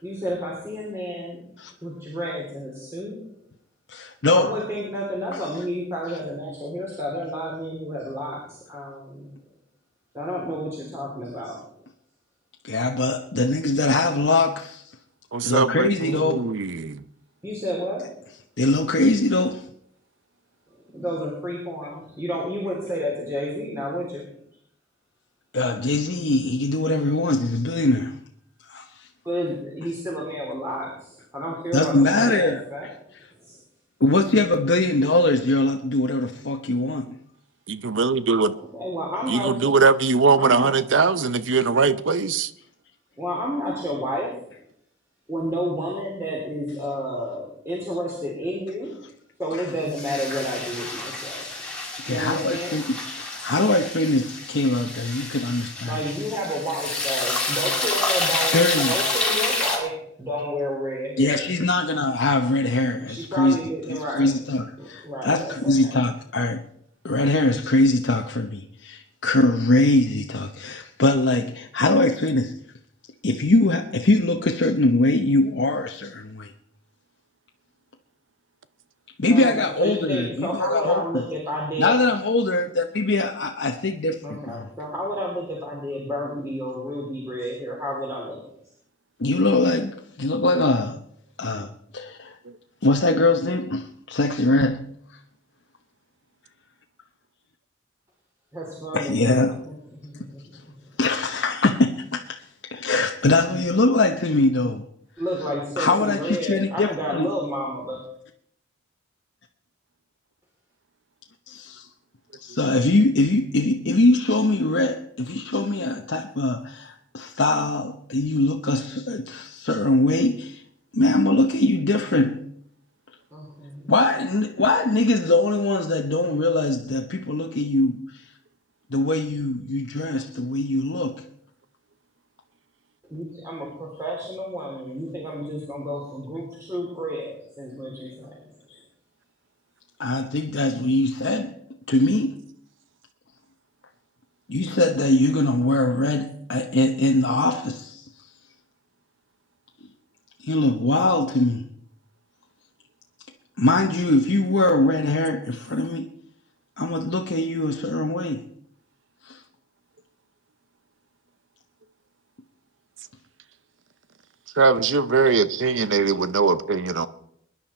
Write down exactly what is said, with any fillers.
You said if I see a man with dreads in a suit, no, I would think nothing of him. He probably has a natural hairstyle. There are a lot of men who have locks. Um, I don't know what you're talking about. Yeah, but the niggas that have locks, What's they look up, crazy though. You said what? They look crazy though. Those are free form. You don't. You wouldn't say that to Jay-Z, now would you? Uh, Jay-Z, he can do whatever he wants. He's a billionaire. But he's still a man with locks. I don't care. Doesn't matter. Once you have a billion dollars, you're allowed to do whatever the fuck you want. You can really do it. Well, you can do whatever you want with a hundred thousand if you're in the right place. Well, I'm not your wife. Well, no woman that is uh, interested in you, so it doesn't matter what I do with myself. Okay, how, do I explain, how do I explain this to Kayla that you can understand? Now, you have a wife, so don't tell your wife, don't wear red. Yeah, she's not gonna have red hair. It's crazy. It's right. crazy talk. Right. That's crazy talk. All right, red hair is crazy talk for me. Crazy talk. But like, how do I explain this? If you ha- if you look a certain way, you are a certain way. Maybe I got older. Maybe I got older. Now that I'm older, that maybe I, I think different. Okay. So how would I look if I did burgundy or ruby red hair? How would I look? You look like you look like a uh, what's that girl's name? Sexy Red. That's funny. Yeah. But that's what you look like to me, though. Look like how would I treat you any differently? I got a little mama, but... So if you if you if you if you show me red, if you show me a type of style, you look a, a certain way, man, I'm gonna look at you different. Okay. Why why niggas the only ones that don't realize that people look at you the way you you dress, the way you look? I'm a professional woman. You think I'm just gonna go for group troop red? Is what you're saying? I think that's what you said to me. You said that you're gonna wear red in, in the office. You look wild to me. Mind you, if you wear red hair in front of me, I'm gonna look at you a certain way. Travis, you're very opinionated with no opinion on.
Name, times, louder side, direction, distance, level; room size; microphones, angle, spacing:
voice 1, 0.0-1.4 1.8-3.2 4.3-9.3 10.1-11.6 17.4-18.1 20.9-24.4 29.2-32.9 33.4-33.6 38.6-39.8 40.4-40.7 43.2-44.6 45.3-48.9 49.4-51.6 52.1-52.9 55.8-61.4 63.0-64.3 64.8-66.0 79.3-82.0 84.2-88.5 98.5-99.4 99.7-100.8 105.2-108.0 123.3-123.9 133.1-138.5, equal, 15° right, 3.3 m, -30 dB
voice 2, 3.9-4.5 12.7-14.8 15.5-16.4 18.6-19.6 25.5-28.2 28.7-29.1 31.7-32.6 34.0-37.2 49.5-49.6 52.0-56.0 58.5-58.9 61.2-63.6 63.9-66.6 67.0-72.5 73.2-76.5 79.2-81.2 81.8-84.7 89.2-91.0 91.4-92.4 92.8-94.9 98.9-99.6 101.0-104.8 105.8-107.3 112.4-120.6 120.9-122.5 123.9-128.0 128.9-131.2 140.0-141.5 141.9-142.4 144.5-148.1 150.4-151.7 153.6-156.1 156.8-158.4 159.2-159.4, left 2 dB, 65° left, 0.8 m, -22 dB
voice 3, 15.3-17.0 37.7-38.6 39.3-42.5 164.6-167.1, right 4 dB, 75° right, 0.8 m, -21 dB
sound 1, 49.9-59.8, left 2 dB, 5° left, 2.8 m, -28 dB
22.5 x 10.5 x 4.4 m
head